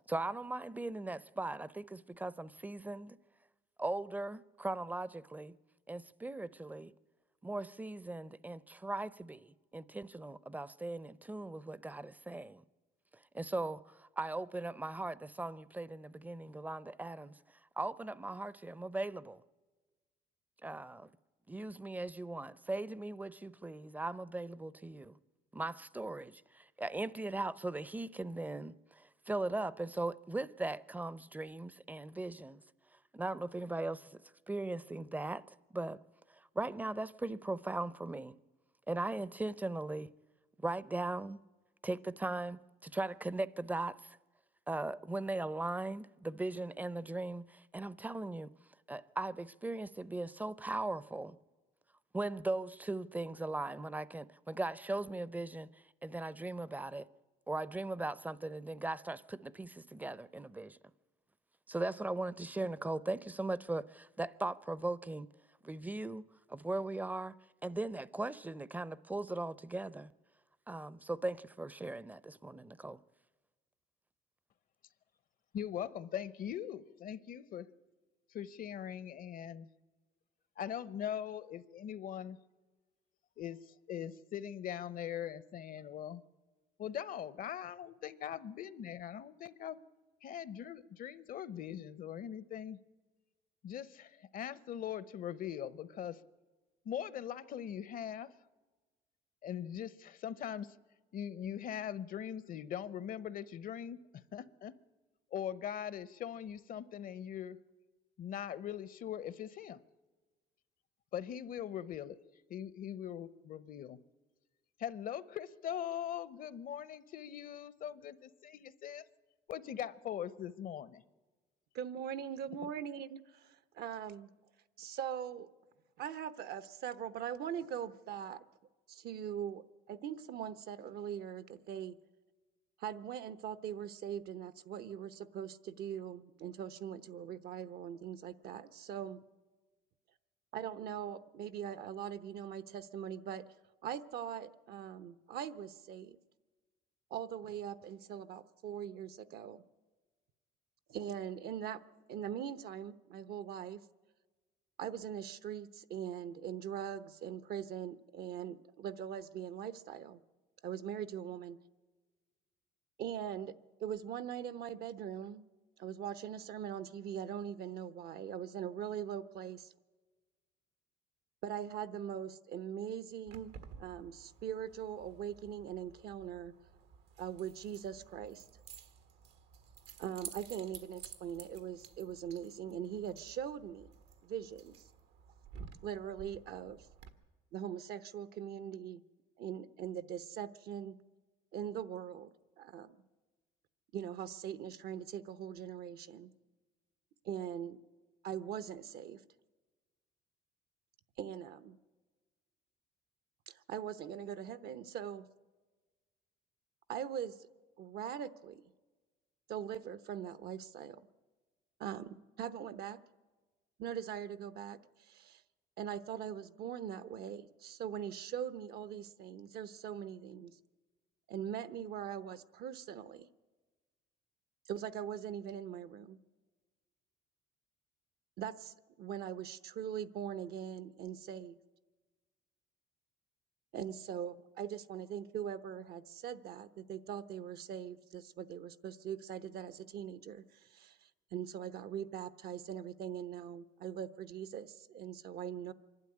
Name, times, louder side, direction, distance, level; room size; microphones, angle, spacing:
voice 1, 0.1-3.2 3.8-5.6 5.9-6.9 7.4-12.6 13.3-17.4 17.8-19.4 20.6-21.1 21.5-25.2 25.5-32.6 33.1-34.2 34.5-36.0 36.3-38.4 38.9-40.1 40.6-41.4 41.8-44.2 44.7-48.5 48.9-51.4 52.1-57.1 57.5-60.8 61.7-65.3 65.6-67.4 67.6-70.1 70.7-73.0, right 2 dB, 10° right, 0.6 m, -39 dB
voice 2, 75.5-77.7 78.3-79.7 80.6-82.4 83.4-86.2 86.8-89.8 90.2-92.8 93.6-96.2 96.8-98.3 99.4-100.8 101.1-104.7 105.3-107.6 108.2-109.8 111.1-112.2 112.5-114.0 114.8-119.1 119.5-121.0, left 9 dB, 55° left, 0.8 m, -41 dB
voice 3, 121.7-124.3 124.8-125.5 126.0-128.4 128.9-132.0 132.8-139.2 140.5-143.4 143.8-146.2 147.1-149.6 150.9-151.8 152.1-153.8 154.8-160.2 160.6-161.6 163.0-163.5 163.8-165.5 165.8-169.7 171.4-176.5 177.2-178.4 180.0-183.9 184.2-184.8 185.8-186.9 187.5-189.0 189.4-190.9 191.5-192.3 192.6-193.0 193.9-196.3 197.2-197.8 198.2-199.2 201.2-201.8 203.5-205.2 206.9-207.3 207.8-208.6 209.5-211.0 211.8-213.0 213.8-215.4 215.8-220.5 221.3-223.3 224.7-226.2 228.4-231.5 233.7-245.7, right 9 dB, 70° right, 0.9 m, -41 dB
Keys jangling, 173.3-187.1, right 7 dB, 85° right, 1.6 m, -53 dB
25.5 x 12.0 x 9.7 m
cardioid pair, 110°, 17 cm